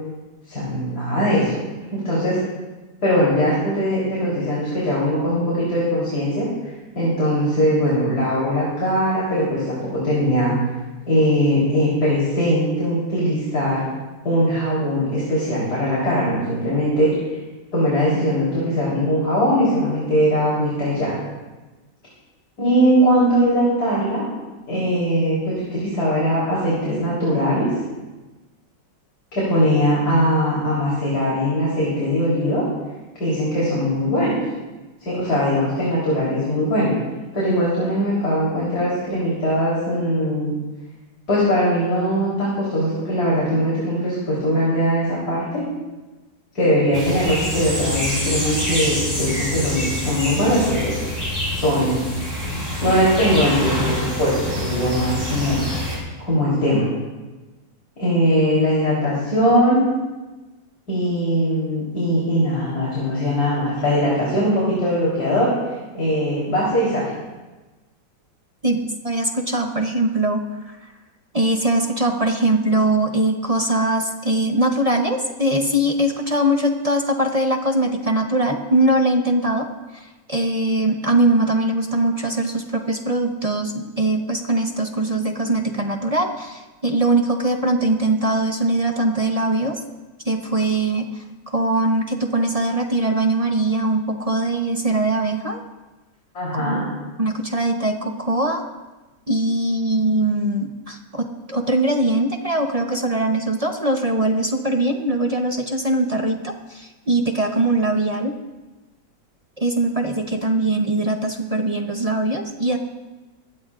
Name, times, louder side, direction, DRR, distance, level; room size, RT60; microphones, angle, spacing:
voice 1, 0.5-1.5 2.0-2.4 3.0-6.5 6.9-10.5 11.1-13.8 14.2-17.1 17.7-21.1 22.6-24.2 24.7-27.7 29.3-32.6 33.2-34.3 35.0-36.9 37.3-40.5 41.3-45.6 46.5-51.1 51.5-52.0 52.8-55.6 56.3-56.8 58.0-59.8 60.9-65.5 65.9-67.1 96.3-96.8, equal, 55° left, -7 dB, 4.4 m, -20 dB
sound 1, 46.9-56.0, left 1 dB, 10° right, 5.4 m, -26 dB
voice 2, 68.6-70.9 71.3-79.7 79.9-89.8 90.3-95.6 96.5-98.6 99.3-108.4 109.6-112.8, right 1 dB, 35° right, 3 dB, 0.6 m, -21 dB
21.5 x 16.0 x 2.5 m, 1.1 s
omnidirectional pair, 2.0 m